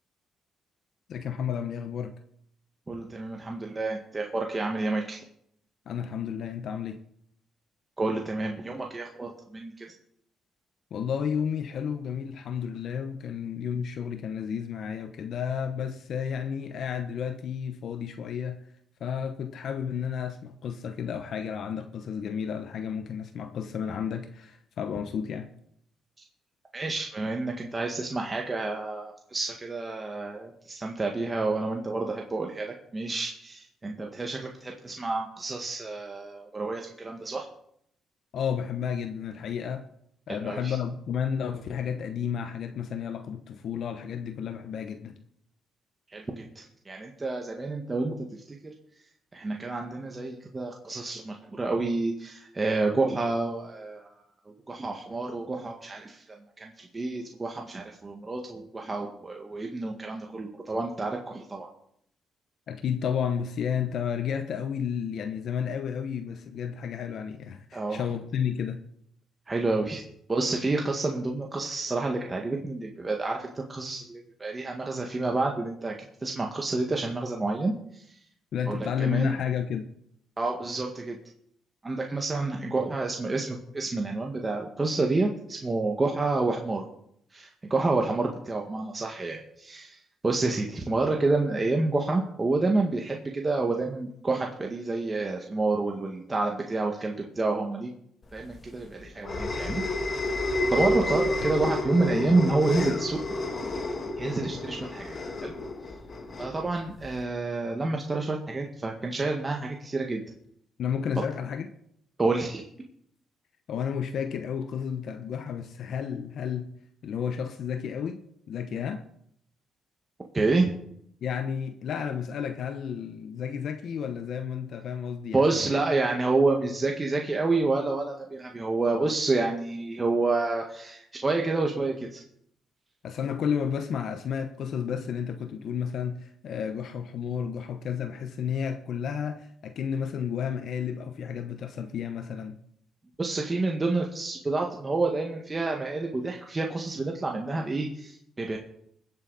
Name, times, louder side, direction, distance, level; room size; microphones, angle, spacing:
voice 1, 1.1-2.1 5.9-7.0 10.9-18.6 19.0-25.5 38.3-39.9 40.3-45.2 62.7-68.8 78.5-79.9 110.8-111.7 113.7-116.7 117.0-119.0 121.2-125.8 133.0-142.6, left 7 dB, 65° left, 0.9 m, -32 dB
voice 2, 2.9-5.2 8.0-9.9 26.7-37.4 40.4-40.8 46.1-48.7 49.3-54.1 54.4-56.2 56.6-61.7 67.7-68.0 69.5-70.0 70.3-75.9 76.2-78.0 78.7-79.3 80.4-81.2 81.8-86.9 87.3-90.0 90.2-97.9 98.3-99.8 100.7-103.2 104.2-105.1 105.4-105.5 106.4-110.2 112.2-112.6 120.3-120.7 125.3-132.2 143.2-148.6, right 3 dB, 25° right, 1.7 m, -29 dB
sound 1, 98.4-107.2, left 2 dB, 40° left, 1.9 m, -30 dB
21.0 x 8.0 x 4.1 m
cardioid pair, 90°, 0 cm